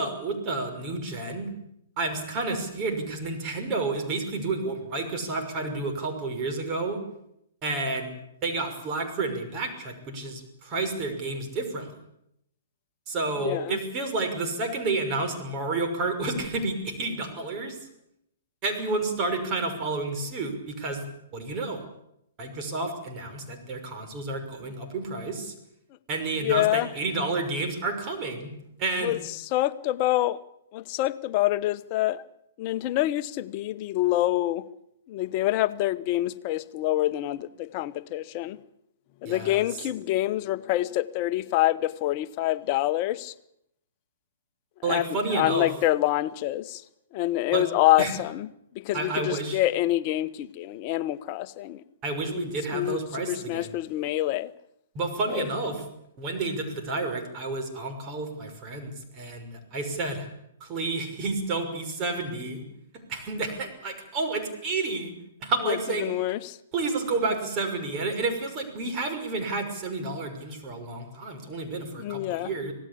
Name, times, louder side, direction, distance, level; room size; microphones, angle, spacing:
voice 1, 0.0-1.5 2.0-7.0 7.6-8.1 8.4-11.9 13.1-17.8 18.6-21.8 22.4-25.5 26.1-28.5 28.8-29.2 39.2-39.6 44.8-45.7 47.5-47.6 48.0-48.1 48.9-49.6 52.0-53.7 54.9-55.8 56.2-60.3 60.6-62.6 63.1-65.1 65.4-66.1 66.7-72.7, right 3 dB, 30° right, 6.0 m, -30 dB
voice 2, 13.4-13.8 26.4-26.9 29.0-30.4 30.7-32.2 32.6-34.7 35.1-38.6 39.2-43.3 44.8-46.8 47.1-48.5 48.7-51.8 52.3-53.0 53.3-54.5 55.3-55.5 65.7-66.6 71.9-72.5, left 15 dB, 40° left, 1.1 m, -26 dB
26.0 x 18.0 x 8.6 m
figure-of-eight pair, 120°, 0 cm